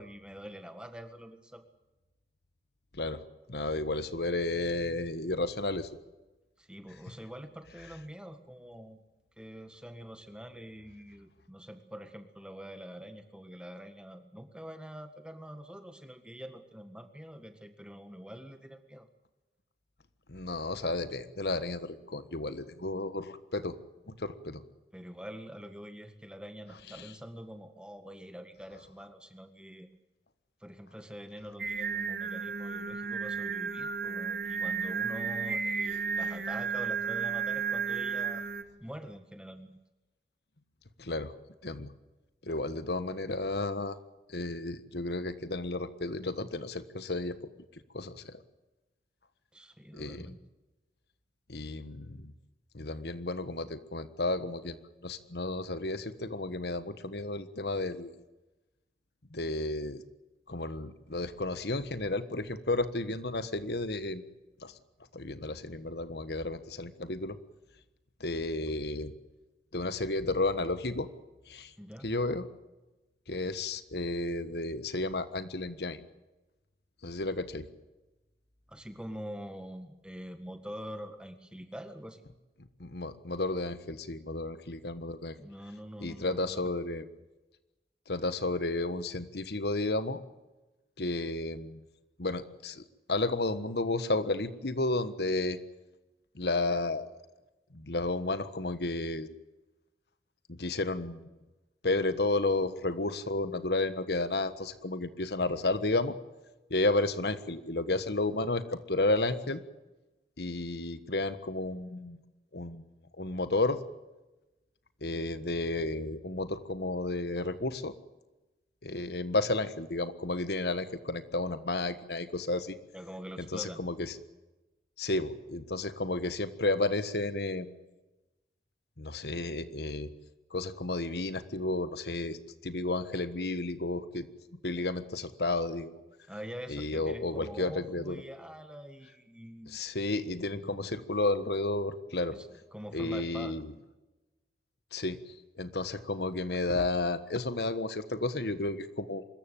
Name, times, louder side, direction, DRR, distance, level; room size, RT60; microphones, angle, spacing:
voice 1, 0.0-1.6 6.6-9.0 9.4-19.1 24.9-29.9 30.6-38.5 38.8-39.8 49.5-50.4 71.8-72.1 78.7-82.2 85.4-86.7 122.9-123.8 136.3-139.8 140.5-140.7 142.3-143.6, equal, 5° right, 8 dB, 1.7 m, -45 dB
voice 2, 3.5-5.9 20.3-23.7 24.1-24.6 26.9-27.0 41.0-41.3 41.6-41.9 42.4-44.0 44.3-47.4 47.9-48.4 49.9-50.3 51.5-52.3 52.7-58.1 59.3-60.0 60.5-64.2 64.6-64.7 65.1-67.4 68.2-69.1 69.7-71.1 71.5-71.7 72.0-72.5 73.3-76.0 77.0-77.7 82.8-85.4 86.0-87.1 88.1-90.2 91.0-91.8 92.2-95.6 96.3-97.1 97.7-99.3 100.5-101.2 101.8-106.1 106.7-109.6 110.4-112.2 112.5-112.8 113.2-113.8 115.0-117.9 118.8-122.8 123.5-124.1 125.0-127.8 129.0-130.1 130.5-132.4 132.6-134.3 134.6-135.9 136.7-138.2 139.7-142.4 142.9-143.7 144.9-149.2, left 2 dB, 70° left, 12 dB, 1.5 m, -32 dB
Singing, 31.6-38.6, right 6 dB, 55° right, 1.4 m, -33 dB
25.0 x 14.5 x 9.3 m, 1.1 s
head